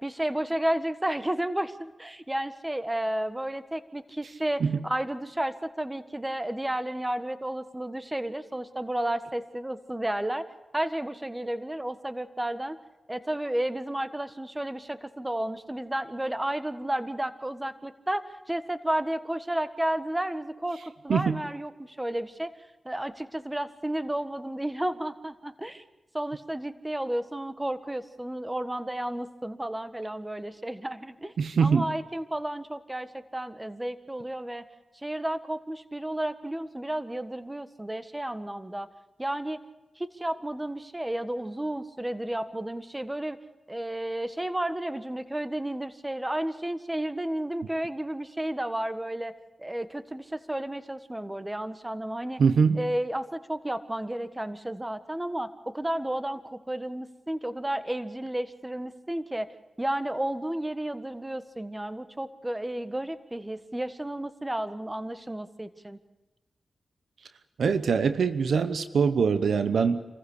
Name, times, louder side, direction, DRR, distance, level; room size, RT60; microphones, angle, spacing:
voice 1, 0.0-10.5 10.7-12.8 13.1-20.8 21.0-22.5 22.8-25.8 26.1-31.3 31.6-34.6 34.9-38.9 39.2-39.6 40.0-43.4 43.7-49.3 49.6-52.4 52.7-59.5 59.8-66.0, right 1 dB, 15° right, 11 dB, 1.5 m, -32 dB
voice 2, 31.4-31.9 52.4-52.8 67.6-70.0, right 5 dB, 80° right, 11 dB, 0.9 m, -23 dB
27.0 x 15.0 x 8.2 m, 1.1 s
cardioid pair, 45°, 0 cm